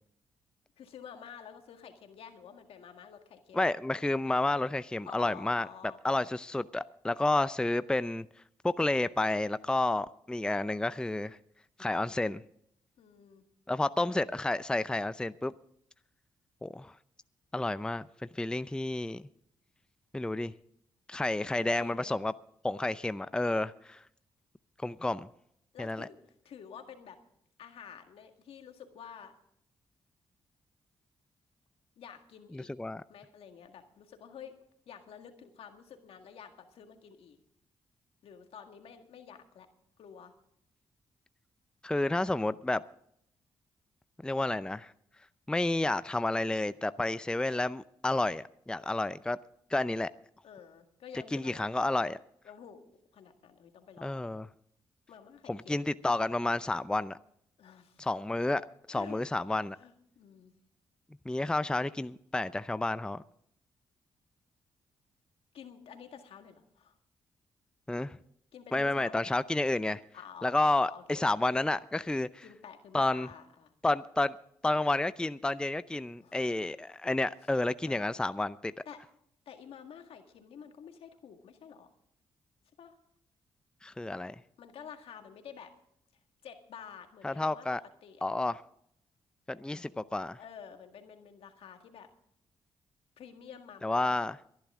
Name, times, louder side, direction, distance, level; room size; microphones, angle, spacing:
voice 1, 0.8-3.7 5.1-6.0 13.0-13.5 21.8-22.1 25.7-26.2 26.5-27.2 27.6-29.3 32.0-32.7 33.1-34.6 34.9-37.4 38.2-39.7 40.0-40.3 50.4-51.8 52.4-52.8 53.1-54.2 55.1-55.9 57.6-58.1 58.9-59.2 59.8-60.5 65.5-67.0 68.5-69.4 70.1-71.5 72.4-73.7 76.2-76.7 77.8-78.1 78.9-79.0 79.5-81.9 82.8-83.0 84.6-85.7 86.4-87.7 88.0-88.2 90.4-92.1 93.2-94.2, left 7 dB, 75° left, 1.9 m, -50 dB
voice 2, 3.5-5.7 6.0-8.3 8.6-11.4 11.8-12.4 13.7-15.5 16.6-17.0 17.5-19.2 20.1-20.5 21.1-22.3 22.6-24.0 24.8-25.3 25.8-26.1 32.5-33.0 41.8-42.8 44.2-44.9 45.5-49.4 49.7-50.1 51.3-52.2 54.0-54.5 55.5-57.2 58.0-58.6 58.9-59.8 61.3-63.2 67.9-68.2 68.7-70.0 70.4-72.4 72.9-73.3 73.8-74.4 74.6-78.7 83.8-84.4 87.2-87.8 88.2-88.6 89.5-90.4 93.8-94.4, left 2 dB, 10° left, 0.5 m, -30 dB
22.5 x 10.5 x 3.7 m
supercardioid pair, 55°, 10 cm